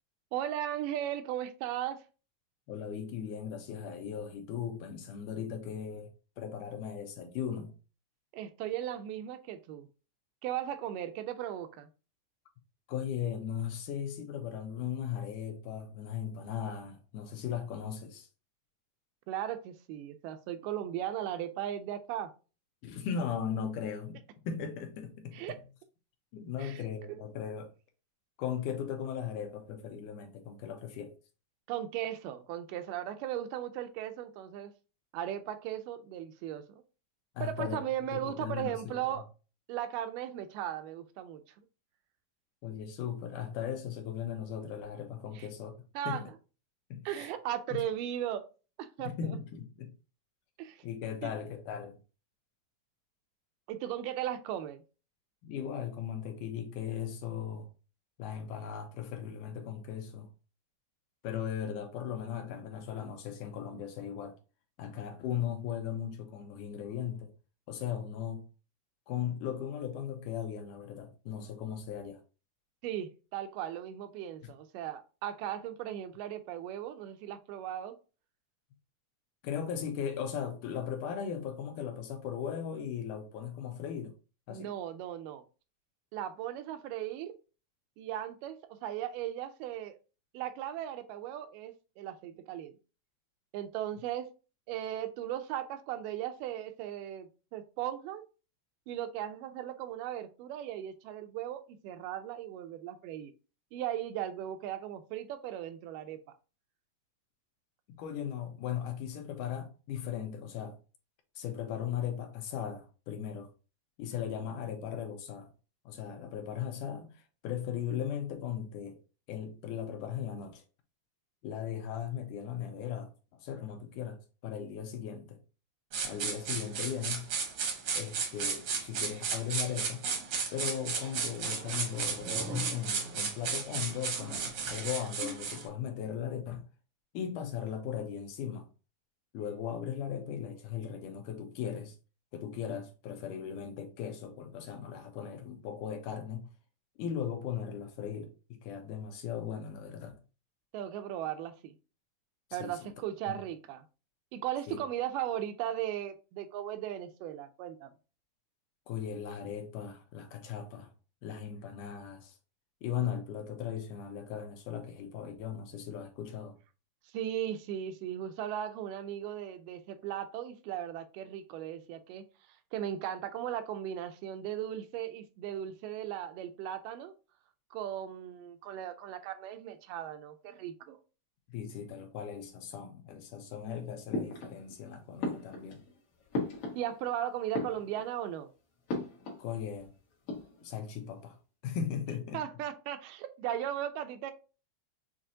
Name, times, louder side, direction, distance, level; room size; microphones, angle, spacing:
voice 1, 0.3-2.0 8.3-9.9 10.4-11.9 19.3-22.3 25.3-25.6 26.6-26.8 31.7-34.7 35.1-36.8 37.4-39.3 39.7-41.4 45.4-45.5 46.0-46.2 47.1-48.4 48.8-49.1 50.6-50.8 51.2-51.3 53.7-54.8 72.8-78.0 84.5-85.4 86.1-87.4 88.0-90.0 90.3-92.8 93.5-94.3 94.7-98.2 98.9-103.3 103.7-106.2 150.7-151.7 152.5-153.9 154.3-157.9 167.1-172.2 172.7-177.1 177.7-181.0 186.8-188.5 192.3-194.3, right 11 dB, 85° right, 2.1 m, -37 dB
voice 2, 2.7-6.1 6.4-7.7 12.9-18.3 22.8-25.4 26.3-27.7 28.4-31.1 37.4-39.0 42.6-45.7 46.1-46.2 46.9-47.3 47.7-47.8 49.0-49.9 50.8-52.0 55.4-57.7 58.2-60.3 61.2-64.4 64.8-67.3 67.7-68.5 69.1-72.2 74.4-74.5 79.4-84.1 84.5-84.7 107.9-110.8 111.4-113.5 114.0-115.5 115.9-119.0 119.3-120.6 121.4-125.4 126.0-127.3 128.0-130.0 130.5-136.7 137.1-138.7 139.3-142.0 142.3-146.5 147.0-148.3 148.6-150.2 152.5-152.9 153.3-153.4 154.7-154.9 158.9-160.9 161.2-162.4 162.8-166.6 181.5-185.8 189.4-189.9 190.6-191.4 191.6-192.4, left 8 dB, 80° left, 2.2 m, -38 dB
sound 1, 125.9-135.7, right 5 dB, 65° right, 1.5 m, -34 dB
sound 2, 184.1-184.8 185.2-187.1 187.4-188.3 188.9-189.5 189.8-189.9 190.1-190.8, left 2 dB, 55° left, 1.9 m, -37 dB
7.2 x 2.5 x 2.7 m
omnidirectional pair, 3.8 m